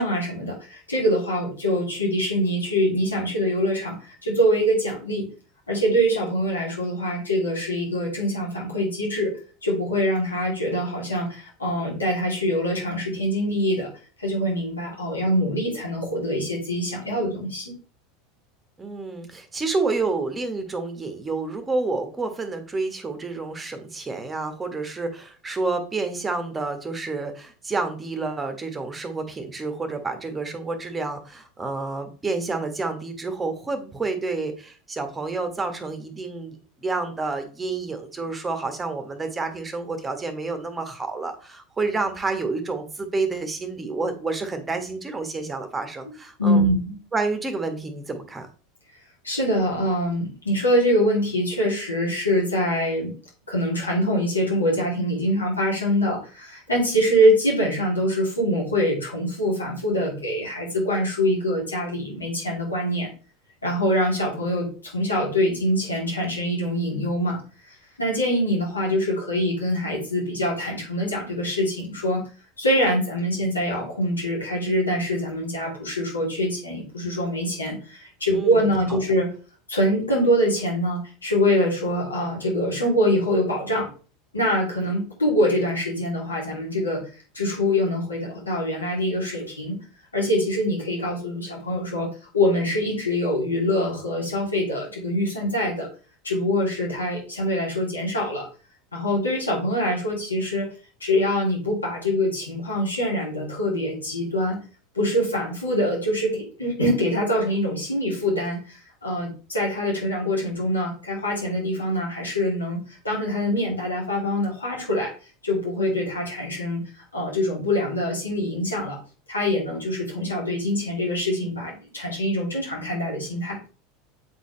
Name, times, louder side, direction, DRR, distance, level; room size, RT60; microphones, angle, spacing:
voice 1, 0.0-5.3 5.7-13.9 14.2-17.7 46.4-46.9 49.2-53.1 53.5-63.1 63.6-67.4 67.7-72.2 72.6-79.3 79.7-83.9 84.3-87.1 87.3-89.8 90.1-92.1 92.3-95.9 96.2-98.5 98.9-100.7 101.0-104.6 104.9-115.1 115.4-116.8 117.1-119.0 119.3-123.6, equal, 90° left, -2 dB, 2.5 m, -24 dB
voice 2, 18.8-46.7 47.1-48.5 78.3-78.6 78.9-79.0, right 3 dB, 20° right, 7 dB, 1.4 m, -29 dB
8.0 x 4.1 x 3.2 m, 0.37 s
figure-of-eight pair, 80°, 0 cm